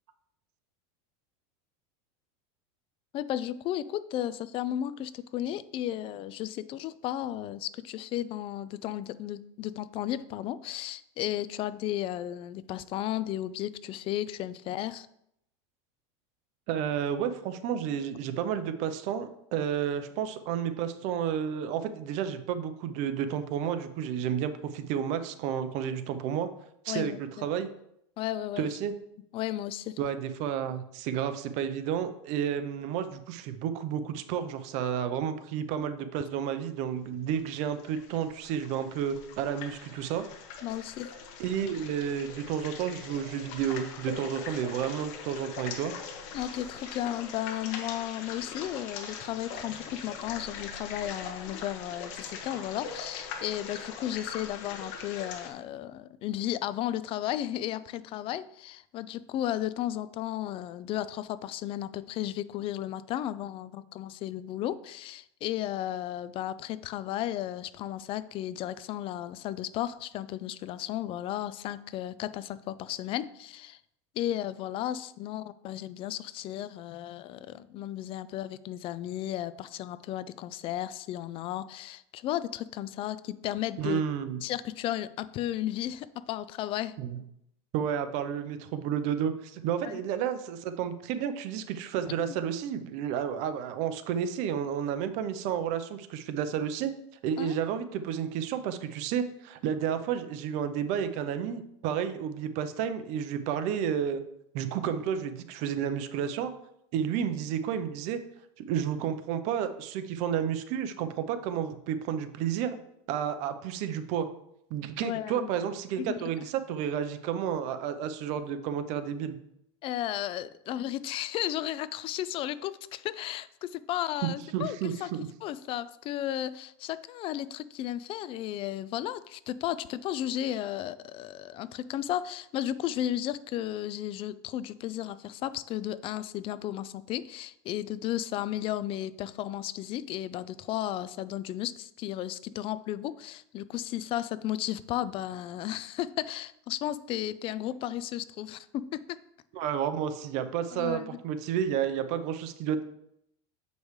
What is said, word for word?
Ouais, bah, du coup, écoute, heu, ça fait un moment que je te connais et heu, je sais toujours pas, heu, ce que tu fais dans de temps de de ton temps libre, pardon. Et tu as des, heu, des passe-temps, des hobbies que tu fais, que tu aimes faire? Euh, ouais, franchement, j'ai j'ai pas mal de passe-temps. Euh, je pense un de mes passe-temps. Euh, en fait, déjà, j'ai pas beaucoup de, de temps pour moi. Du coup, j'ai- j'aime bien profiter au max quand, quand j'ai du temps pour moi. C'est Ouais, moi avec le aussi. travail. Ouais, ouais, Toi ouais. aussi? Ouais, moi aussi. Ouais, des fois, c'est grave, c'est pas évident. Et euh, moi, du coup, je fais beaucoup, beaucoup de sport. Genre, ça a vraiment pris pas mal de place dans ma vie. Donc, dès que j'ai un peu de temps, tu sais, je vais un peu à la muscu, tout ça. Moi aussi. Et euh, de temps en temps, je joue aux jeux vidéo. De temps en temps, mais vraiment de temps en temps. Et toi? OK, trop bien. Ben, moi moi aussi, heu, le travail prend beaucoup de mon temps. Genre, je travaille à neuf heures dix-sept heures voilà. Et bah, du coup, j'essaie d'avoir un peu, heu, une vie avant le travail et après le travail. Bah, du coup, heu, de temps en temps, heu, deux à trois fois par semaine à peu près, je vais courir le matin avant avant de commencer le boulot. Et heu, bah, après le travail, heu, je prends mon sac et direction la la salle de sport. Je fais un peu de musculation, voilà, cinq heu, quatre à cinq fois par semaine. Et euh, voilà, sinon, bah, j'aime bien sortir, euh, m'amuser un peu avec mes amis, euh, partir un peu à des concerts s'il y en a. Tu vois, des trucs comme ça qui te permettent de Hmm. dire que tu as un un peu une vie à part le travail. Ouais, à part le métro boulot dodo. Mais en fait, Ouais. là, là, ça, ça tombe très bien que tu dises que tu fasses de la salle aussi. Ah, ah, bah, on se connaissait, on on n'a même pas mis ça en relation puisque je fais de la salle aussi. Et, et Mhm. j'avais envie de te poser une question parce que tu sais, la dernière fois, j'ai j'ai eu un débat avec un ami, pareil, au billet pastime, et je lui ai parlé, euh, du coup, comme toi, je lui ai dit que je faisais de la musculation. Et lui, il me disait quoi? Il me disait, je ne comprends pas ceux qui font de la muscu, je comprends pas comment vous pouvez prendre du plaisir à, à pousser du poids. Que- Toi, Ouais. par exemple, si quelqu'un t'aurait dit ça, t'aurais réagi comment à, à- à ce genre de commentaire débile? Euh, la vérité, j'aurais raccroché sur le coup parce que parce que c'est pas c'est pas une question qui se pose ça parce que chacun a les trucs qu'il aime faire et euh, voilà tu peux pas tu peux pas juger euh, euh, un truc comme ça. Moi du coup je vais lui dire que j'ai je trouve du plaisir à faire ça parce que de un c'est bien pour ma santé et de deux ça améliore mes performances physiques et ben de trois ça donne du muscle ce qui ce qui te rend plus beau. Du coup si ça ça te motive pas ben franchement t'es t'es un gros paresseux je trouve. Ouais, vraiment, s'il n'y a pas ça pour Ouais. te motiver, il n'y a, il y a pas grand-chose qui doit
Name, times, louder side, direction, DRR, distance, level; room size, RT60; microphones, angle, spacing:
voice 1, 3.1-15.1 26.9-27.5 28.2-28.7 29.3-30.0 40.6-41.1 46.3-73.8 74.2-84.0 84.4-86.9 89.8-90.0 92.3-92.4 97.4-97.6 115.0-115.5 116.0-116.2 119.8-125.1 125.4-149.2 150.7-151.2, left 12 dB, 40° left, 15 dB, 0.4 m, -34 dB
voice 2, 16.7-26.5 26.8-27.1 27.4-27.7 28.6-28.9 30.0-40.2 41.4-45.9 83.8-84.4 87.0-87.2 87.7-96.9 97.2-104.2 104.5-106.5 106.9-108.2 108.7-112.8 113.1-114.3 114.7-119.4 124.2-125.3 149.5-152.8, right 8 dB, 55° right, 10 dB, 0.7 m, -31 dB
sound 1, 37.3-55.5, left 6 dB, 60° left, 1.1 m, -42 dB
7.9 x 5.3 x 3.2 m, 0.76 s
supercardioid pair, 130°, 14 cm